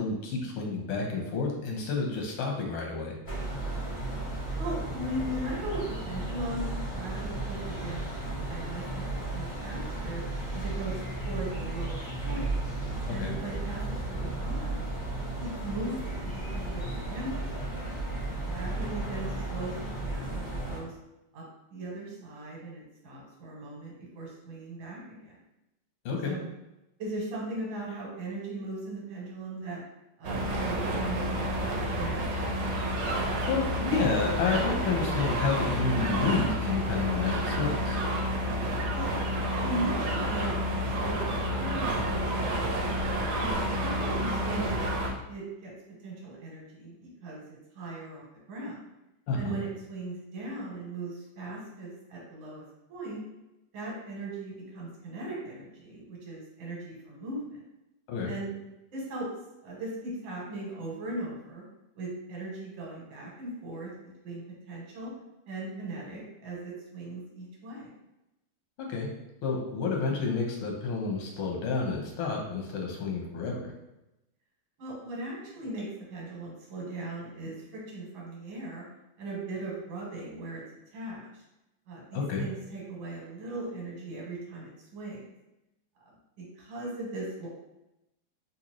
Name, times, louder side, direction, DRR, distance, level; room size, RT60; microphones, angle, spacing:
voice 1, 0.0-3.1 13.1-13.3 26.0-26.4 33.5-38.0 49.3-49.6 58.1-58.3 68.8-69.1 69.4-73.7 82.1-82.4, left 4 dB, 90° left, 1 dB, 1.6 m, -30 dB
sound 1, 3.2-20.8, right 2 dB, 30° left, 1.0 m, -34 dB
voice 2, 4.6-10.2 10.5-12.0 12.2-12.5 13.1-14.9 15.4-17.5 18.1-20.9 21.3-21.4 21.7-25.4 26.2-26.4 27.0-29.8 30.2-32.2 38.9-39.1 39.6-40.7 41.0-41.2 41.6-42.5 43.4-44.9 45.3-45.7 46.0-47.4 47.8-48.2 48.5-48.8 49.3-52.6 52.9-53.2 53.7-57.6 58.2-58.5 58.9-59.3 59.6-61.6 62.0-63.9 64.2-65.1 65.5-67.9 74.8-78.8 79.2-80.6 80.9-81.3 81.9-85.3 86.1-87.5, right 2 dB, 70° right, -4 dB, 1.9 m, -38 dB
sound 2, 30.2-45.1, equal, 85° right, 1.5 m, -29 dB
4.0 x 2.7 x 3.0 m, 0.93 s
omnidirectional pair, 2.3 m